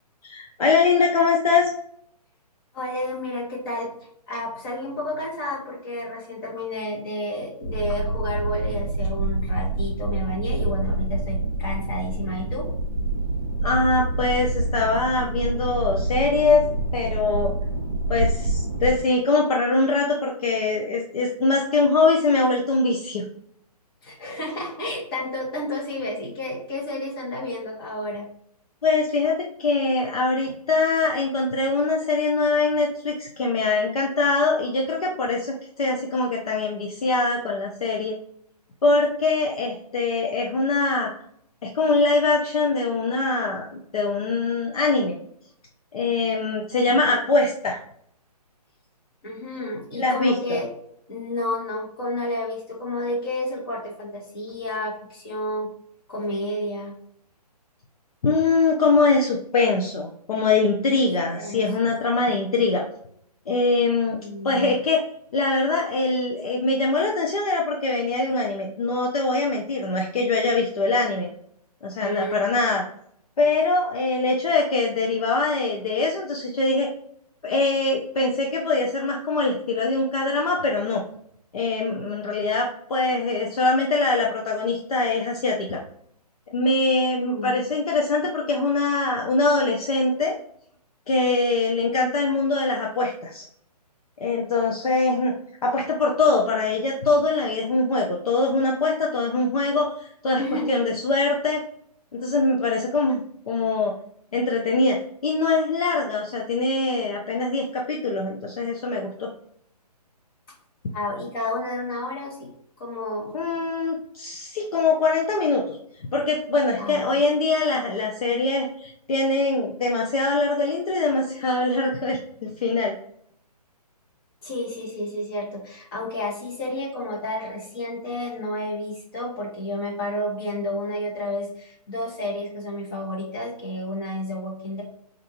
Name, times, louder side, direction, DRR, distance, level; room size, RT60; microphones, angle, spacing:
voice 1, 0.2-1.7 13.6-16.6 16.9-17.5 18.1-23.3 28.8-38.1 38.8-41.1 41.6-45.1 45.9-47.8 49.9-50.6 58.2-62.8 63.5-64.2 64.4-65.1 65.3-71.3 71.8-72.8 73.4-76.9 77.4-81.0 81.5-85.8 86.5-90.4 91.1-93.4 94.2-95.3 95.6-100.4 100.7-101.6 102.1-103.2 103.5-103.9 104.3-109.3 113.3-115.8 116.1-122.9, left 3 dB, 60° left, -1 dB, 0.6 m, -23 dB
voice 2, 2.7-3.9 4.3-12.7 24.0-28.2 49.2-50.7 51.1-55.7 56.1-56.9 61.3-61.9 64.2-64.7 72.0-72.4 87.3-87.6 100.4-100.7 110.9-112.5 112.8-113.3 116.8-117.3 124.4-134.8, left 1 dB, 35° left, -4 dB, 1.4 m, -31 dB
sound 1, 7.6-19.0, right 2 dB, 20° right, 0.6 m, -26 dB
4.3 x 2.6 x 2.8 m, 0.69 s
hypercardioid pair, 165°, 21 cm